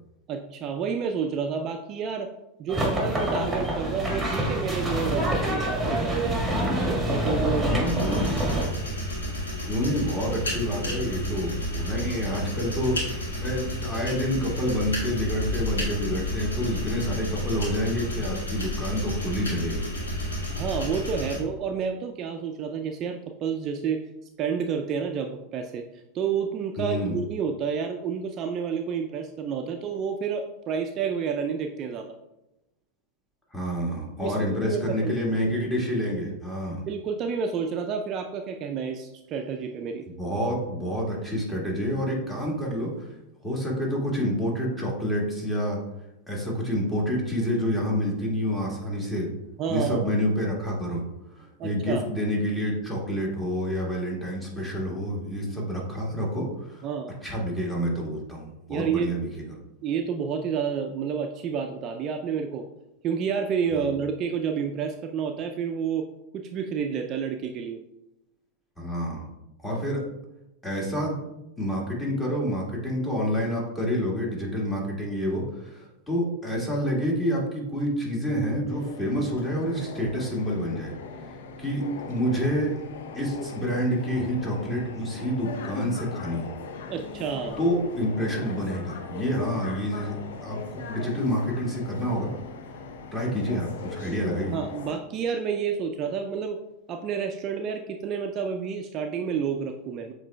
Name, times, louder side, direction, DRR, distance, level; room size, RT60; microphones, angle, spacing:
voice 1, 0.3-2.3 2.6-6.2 7.1-7.7 20.5-24.0 24.4-25.9 26.1-32.2 34.2-35.2 36.9-40.0 49.6-50.1 51.6-52.1 56.8-57.1 58.7-59.1 59.8-62.6 63.0-66.1 66.3-67.8 86.9-87.6 94.5-96.6 96.9-100.1, right 6 dB, 40° right, 5 dB, 0.3 m, -29 dB
sound 1, 2.7-8.7, right 1 dB, 5° right, 1.5 m, -26 dB
voice 2, 7.5-8.4 9.6-19.8 26.8-27.2 33.5-36.8 40.1-43.1 43.4-45.8 46.3-49.3 49.7-51.0 51.3-56.9 57.2-59.3 63.7-63.9 68.8-69.3 69.6-70.0 70.6-71.2 71.6-80.9 81.3-81.4 81.6-82.8 83.1-86.5 87.6-90.1 90.4-92.3 93.1-94.5, equal, 10° left, -3 dB, 1.6 m, -28 dB
sound 2, 7.8-21.4, left 1 dB, 90° left, 1.7 m, -31 dB
sound 3, 78.7-95.0, left 4 dB, 70° left, 0.5 m, -39 dB
7.4 x 3.1 x 2.2 m, 0.92 s
hypercardioid pair, 100°, 0 cm